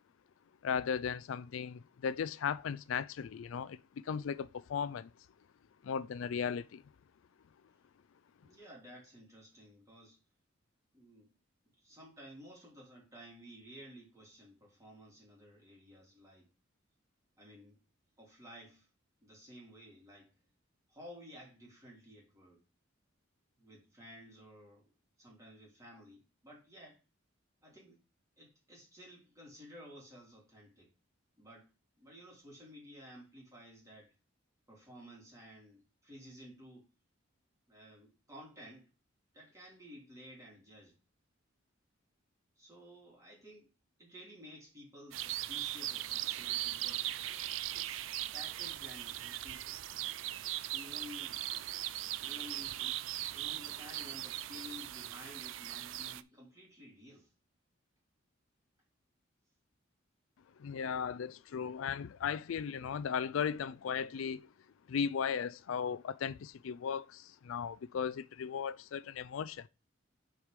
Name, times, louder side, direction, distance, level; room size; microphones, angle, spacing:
voice 1, 0.6-5.1 5.8-6.8 60.6-64.5 64.9-69.7, left 7 dB, 80° left, 0.4 m, -36 dB
voice 2, 8.4-10.2 10.9-11.4 11.8-16.5 17.4-17.8 18.2-18.9 19.2-20.4 20.9-22.6 23.6-24.9 25.2-27.0 27.6-28.0 28.4-30.9 31.4-34.1 34.7-36.9 37.7-38.9 39.3-41.0 42.6-43.7 44.0-47.1 47.7-48.1 48.3-49.8 50.7-51.4 52.2-57.3, equal, 15° right, 3.4 m, -54 dB
sound 1, 45.1-56.2, right 14 dB, 70° right, 0.4 m, -39 dB
6.6 x 4.7 x 5.1 m
head